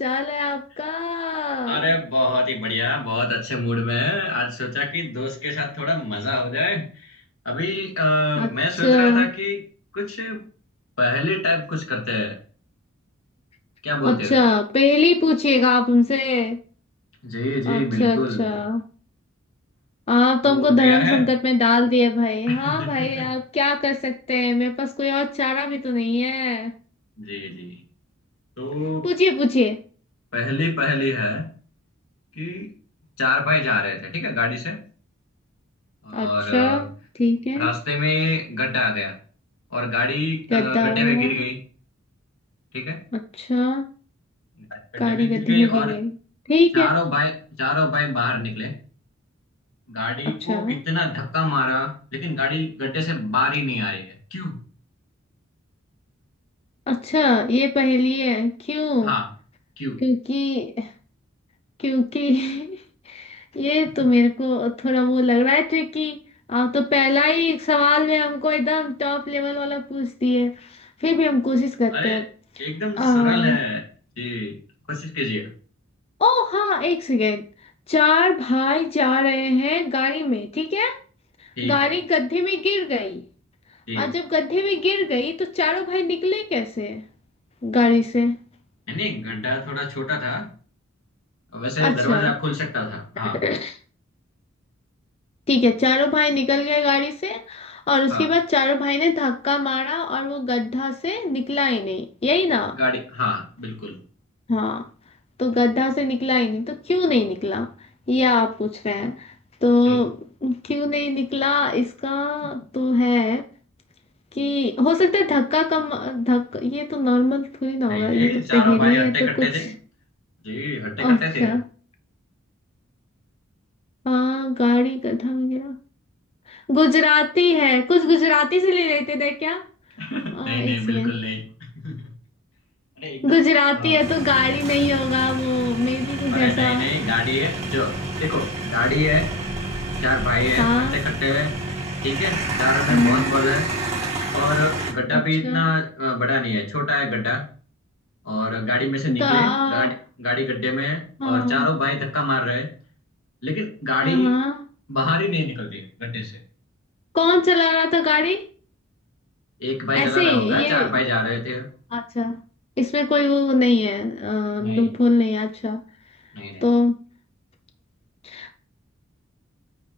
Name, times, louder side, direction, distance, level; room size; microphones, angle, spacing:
voice 1, 0.0-1.9 8.4-8.5 8.8-9.3 14.0-16.6 17.7-18.8 20.1-26.7 29.0-29.8 36.1-36.9 37.2-37.7 40.5-41.4 43.1-43.9 45.0-46.1 46.5-46.9 50.5-50.8 56.9-59.1 60.0-60.9 61.8-66.2 66.5-72.2 73.0-73.6 76.2-77.4 77.9-81.0 81.6-83.2 83.9-87.0 87.6-88.4 91.8-92.3 93.4-93.8 95.5-102.8 104.5-104.8 105.4-107.7 108.1-109.3 109.6-113.5 114.3-119.5 121.0-121.6 124.1-125.8 126.5-129.6 130.3-131.1 133.2-136.9 140.6-141.0 142.9-143.2 145.1-145.7 149.1-149.9 151.2-151.7 154.0-154.6 157.1-158.5 159.9-160.9 161.9-162.4 162.8-165.8 166.6-167.0 168.2-168.5, left 3 dB, 30° left, 0.4 m, -21 dB
voice 2, 1.7-7.2 7.5-9.6 9.9-10.4 11.0-12.4 13.8-14.4 17.2-18.5 20.4-21.2 22.5-23.3 27.2-27.8 28.6-29.1 30.3-31.5 32.4-32.7 33.2-34.8 36.0-36.8 37.6-39.1 39.7-41.6 42.7-43.0 44.9-45.9 46.7-48.7 49.9-54.6 59.0-59.3 59.8-60.0 71.9-72.2 72.6-73.8 74.2-74.6 74.9-75.5 81.6-81.9 83.9-84.1 88.9-90.5 91.5-93.4 98.1-98.3 102.8-104.0 109.9-110.0 117.9-119.7 120.4-121.5 130.0-131.4 131.8-132.1 133.0-133.4 133.7-134.0 136.3-139.3 140.0-141.6 142.0-143.7 144.3-147.5 148.2-149.9 150.2-152.7 153.4-154.3 154.9-156.3 159.6-161.7 164.6-164.9 166.3-166.6, left 2 dB, 85° left, 2.3 m, -24 dB
sound 1, 134.0-144.9, right 2 dB, 30° right, 1.6 m, -28 dB
8.8 x 3.3 x 5.5 m
head